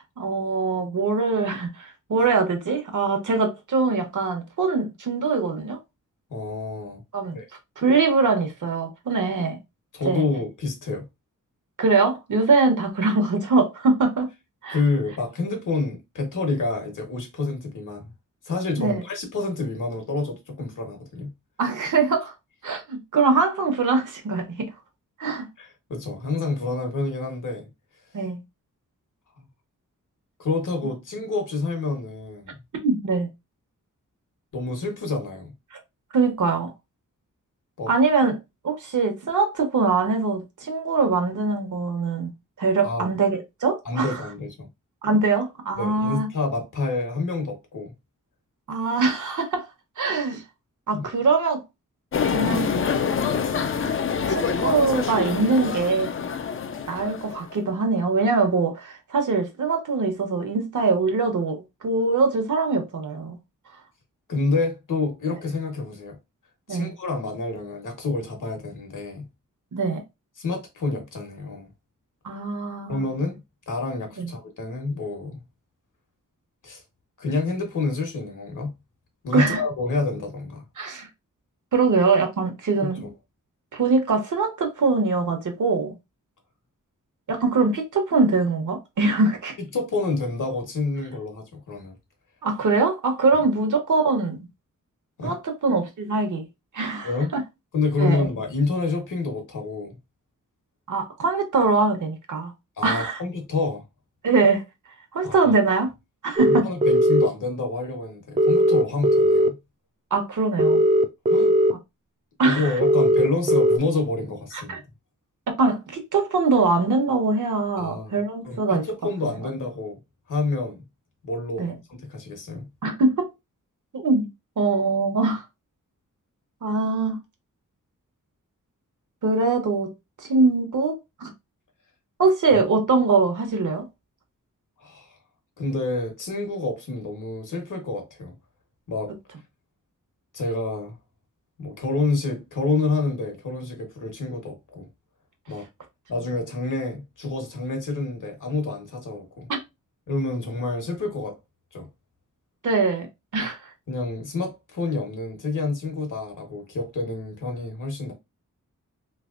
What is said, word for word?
어 뭐를 뭘 해야 되지? 아 제가 좀 약간 폰 중독이거든요. 어. 약간 네. 분리불안이 있어요, 폰에. 이제 저도 비슷해요. 그래요? 요새는 다 그런 거죠? 그 막 핸드폰 배터리가 이제 오십 퍼센트 미만, 사실 저는 네. 팔십 퍼센트 미만으로 떨어져도 조금 불안하거든요. 아 그래요? 그럼 항상 불안하신 거 아니에요? 그렇죠. 항상 불안한 편이긴 한데 네. 그렇다고 친구 없이 살면은 네. 너무 슬프잖아요. 그니까요. 뭐, 아니면 혹시 스마트폰 안에서 친구를 만드는 거는 되려 아, 안 되겠죠? 안 되죠, 안 되죠. 안 돼요? 네, 아. 인스타 마팔 한 명도 없고. 아. 아 그러면 그냥 친구가 있는 게 나을 것 같기도 하네요. 왜냐면 뭐 사실 스마트폰에 있어서 인스타에 올려도 보여줄 사람이 없잖아요. 근데 또 이렇게 생각해 보세요. 네. 친구랑 만나려면 약속을 잡아야 되는데 네. 스마트폰이 없잖아요. 아. 그러면은 나랑 약속 네. 잡을 때는 뭐 그냥 핸드폰은 쓸 수 있는 건가? 문자로 해야 된다던가. 그러게요. 약간 지금 그렇죠. 보니까 스마트폰이어 가지고 약간 그럼 피처폰 되는 건가? 이렇게. 피처폰은 된다고 치는 걸로 하죠, 그러면. 아 그래요? 아 그럼 무조건 스마트폰 없이 살기. 그래요? 근데 그러면 네. 막 인터넷 쇼핑도 못 하고. 아 컴퓨터로 하면 되니까. 아, 컴퓨터? 네. 컴퓨터는 아, 되나요? 인터넷 뱅킹도 안 된다고 하려고 했는데 컴퓨터로 하면 되네요. 아 그러네요. 이거 약간 밸런스가 무너져 버린 것 같습니다. 약간 피처폰도 안 된다고 해야 아, 그럼 밸런스가 있을 것 피처폰도 안 같아요. 된다고 하면 뭘로 네. 선택하시겠어요? 어. 아. 그래도 친구? 혹시 네. 어떤 거 하실래요? 근데 친구가 없으면 너무 슬플 것 같아요. 막 그쵸. 제가 뭐 결혼식 결혼을 하는데 결혼식에 부를 친구도 없고, 막 나중에 장례 죽어서 장례 치르는데 아무도 안 찾아오고 이러면 정말 슬플 것 같죠. 네. 그냥 스마트폰이 없는 특이한 친구다라고 기억되는 편이 훨씬 낫.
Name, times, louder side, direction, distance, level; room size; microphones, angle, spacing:
voice 1, 0.0-5.8 7.1-7.4 7.8-9.6 10.0-10.2 11.8-14.3 14.6-14.8 18.8-19.0 21.6-22.3 22.6-24.7 25.2-25.5 28.1-28.4 32.8-33.3 35.7-35.8 36.1-36.7 37.9-38.4 38.6-42.3 42.6-44.2 45.0-46.3 48.7-49.7 50.0-50.4 50.9-51.6 52.3-52.8 54.3-56.1 56.9-63.4 66.7-66.9 69.7-70.0 72.2-73.1 74.2-74.3 79.3-79.6 80.8-81.1 81.7-83.1 83.7-86.0 87.3-89.6 92.4-94.5 95.2-96.5 96.7-97.4 98.0-98.3 100.9-102.5 102.8-103.2 104.2-104.6 105.1-105.9 106.2-106.7 110.1-110.8 112.4-112.8 114.5-114.8 115.6-118.9 119.2-119.5 121.6-121.7 122.8-123.3 123.9-124.3 124.6-125.4 126.6-127.2 129.2-129.9 130.2-131.3 132.2-133.8 149.5-149.6 152.6-153.1 153.3-153.7, right 4 dB, 70° right, 1.0 m, -22 dB
voice 2, 6.3-7.0 7.3-7.4 9.9-11.1 14.7-18.1 18.4-21.3 25.6-27.7 30.4-32.6 34.5-35.5 37.8-37.9 42.8-43.1 43.8-44.7 45.8-47.9 50.9-51.1 64.3-66.2 66.7-69.3 70.4-71.7 72.9-73.4 73.7-75.4 76.6-76.8 77.2-78.7 79.2-80.6 82.8-83.1 89.7-91.9 95.2-95.4 97.0-97.3 97.7-100.0 102.8-103.8 105.2-105.5 106.4-109.5 111.3-111.5 112.4-114.8 117.8-118.1 118.4-120.0 120.3-120.8 121.2-122.7 132.5-132.6 134.8-135.1 135.6-138.3 138.9-139.1 140.3-141.0 141.6-144.9 145.5-145.6 146.1-149.5 150.1-151.4 151.7-151.9 153.9-158.1, left 3 dB, 70° left, 1.2 m, -28 dB
sound 1, 52.1-57.5, left 6 dB, 40° left, 0.4 m, -26 dB
sound 2, 106.4-107.3 108.4-109.5 110.6-111.7 112.8-113.8, equal, 25° right, 0.4 m, -18 dB
3.2 x 3.2 x 2.4 m
wide cardioid pair, 155°, 32 cm